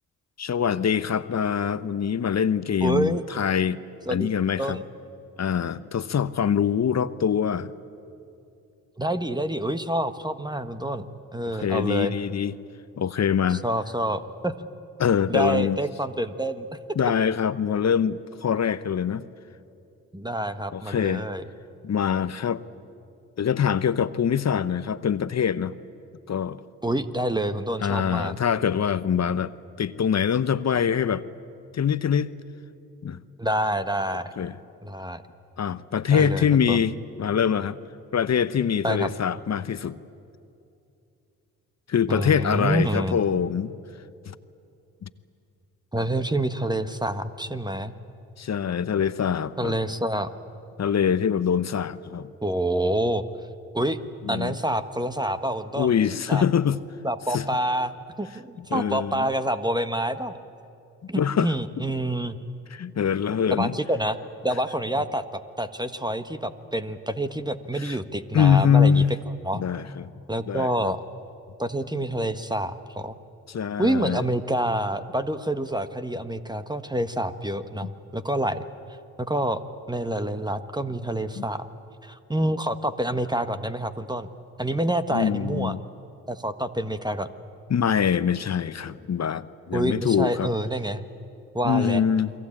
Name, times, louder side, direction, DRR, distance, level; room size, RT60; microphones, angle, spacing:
voice 1, 0.4-3.8 4.1-4.8 5.4-7.7 11.5-12.5 13.0-13.6 15.0-15.8 16.9-19.2 20.7-21.2 21.8-22.6 23.4-25.7 26.3-26.6 27.8-29.5 29.8-31.2 31.7-32.3 33.0-33.2 34.1-34.6 35.6-37.8 38.1-40.0 41.9-43.7 44.3-44.4 45.0-45.1 48.4-49.7 50.8-52.3 54.3-54.6 55.8-56.8 57.3-57.5 58.7-59.3 61.2-61.5 62.7-63.7 67.8-68.0 68.3-69.2 69.5-70.1 70.5-70.9 73.5-74.3 81.4-81.5 85.1-85.8 87.7-90.5 91.6-92.3, left 7 dB, 40° left, 15 dB, 1.0 m, -24 dB
voice 2, 2.8-3.2 4.1-4.3 4.6-4.8 9.0-12.2 13.5-14.6 15.3-16.8 20.1-21.4 26.8-28.3 33.4-34.3 34.8-35.2 36.1-36.8 38.8-39.1 42.1-43.2 45.9-47.9 49.6-50.3 52.4-53.2 53.7-54.0 54.3-55.9 56.3-56.4 57.0-60.4 61.1-62.4 63.5-64.2 64.4-65.2 65.6-69.0 69.4-69.6 70.3-71.0 71.6-73.2 73.8-78.6 79.2-79.6 79.9-81.7 82.0-84.3 84.6-85.7 86.3-87.3 89.7-91.0 91.5-92.0, right 1 dB, 10° right, 10 dB, 1.5 m, -27 dB
29.0 x 22.5 x 8.7 m, 2.6 s
hypercardioid pair, 45°, 40 cm